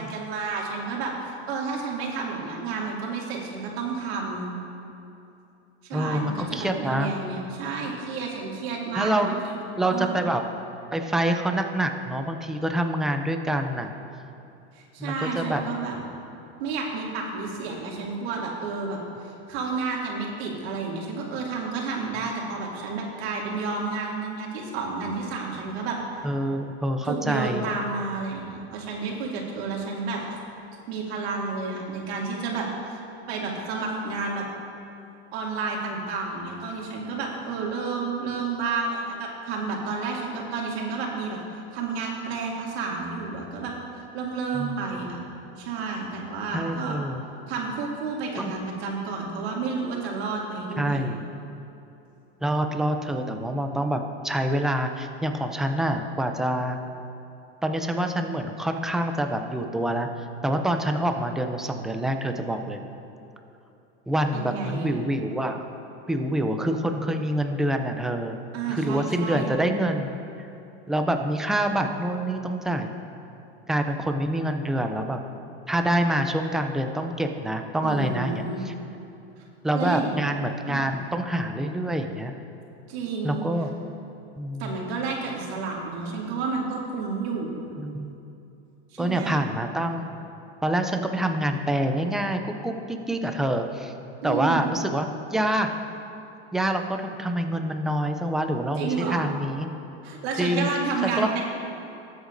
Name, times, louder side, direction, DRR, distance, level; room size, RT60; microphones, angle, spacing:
voice 1, 0.0-4.5 5.8-9.6 9.9-10.2 14.9-16.0 16.6-19.0 19.2-26.0 27.0-30.2 30.9-33.0 33.3-34.4 35.3-45.2 45.6-47.0 47.5-51.0 64.3-64.9 68.5-69.5 77.8-78.7 79.7-80.1 80.6-80.9 82.9-83.5 84.6-87.7 88.9-89.3 94.2-94.7 98.8-99.3 100.0-101.4, right 4 dB, 70° right, -2 dB, 2.4 m, -31 dB
voice 2, 5.9-7.1 8.9-9.4 9.8-10.4 10.9-13.9 15.0-15.6 26.2-27.7 44.5-44.8 46.5-47.2 48.4-48.5 50.8-51.3 52.4-56.8 57.6-60.1 60.4-62.8 64.1-65.6 66.1-68.4 68.7-70.1 70.4-70.5 70.9-72.9 73.7-75.2 75.7-78.7 79.6-82.3 83.2-83.7 84.4-84.7 87.8-88.1 89.0-90.1 90.6-93.9 94.2-95.7 96.5-99.7 100.4-100.7 101.0-101.3, right 1 dB, ahead, 5 dB, 0.3 m, -26 dB
19.5 x 8.0 x 2.6 m, 2.8 s
supercardioid pair, 140°, 33 cm